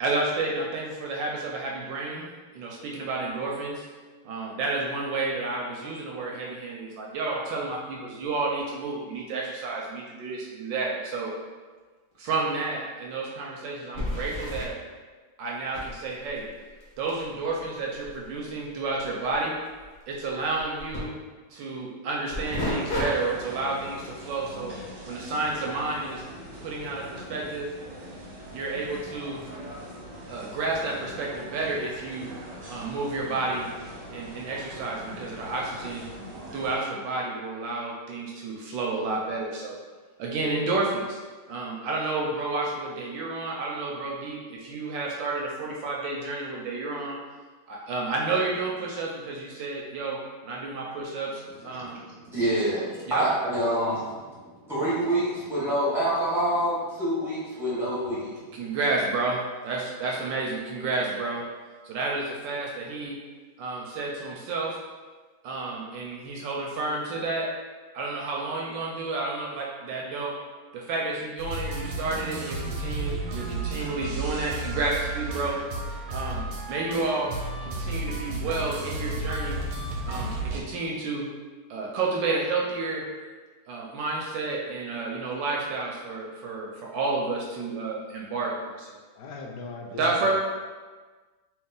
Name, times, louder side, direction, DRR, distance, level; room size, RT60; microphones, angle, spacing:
voice 1, 0.0-2.2 2.5-3.9 4.2-11.3 12.2-14.7 15.4-16.5 17.0-19.5 20.1-21.1 21.5-24.8 25.1-26.2 26.6-27.7 28.5-29.4 30.3-32.3 32.7-33.7 34.1-36.1 36.5-39.8 40.2-41.2 41.5-47.2 47.7-50.2 50.4-52.0 53.1-53.2 58.5-59.4 59.6-61.4 61.8-63.2 63.6-64.7 65.4-67.5 67.9-70.3 70.7-75.6 76.1-77.3 77.6-79.6 80.0-81.3 81.7-83.0 83.7-88.9 89.9-90.3, right 3 dB, 75° right, -2 dB, 1.1 m, -30 dB
sound 1, 12.1-12.2 12.6-12.7 13.9-14.7 15.7-21.0 22.3-23.0 23.5-23.8 28.4-28.5 29.4-29.5, left 1 dB, 40° left, 0.7 m, -35 dB
sound 2, 22.3-36.7, equal, 55° right, 0.9 m, -42 dB
voice 2, 51.6-54.3 54.6-58.4, right 1 dB, ahead, -10 dB, 0.7 m, -27 dB
sound 3, 71.4-80.6, right 2 dB, 90° right, 1.5 m, -32 dB
voice 3, 89.2-90.3, left 4 dB, 75° left, 1 dB, 1.0 m, -39 dB
3.1 x 2.9 x 3.6 m, 1.4 s
omnidirectional pair, 2.3 m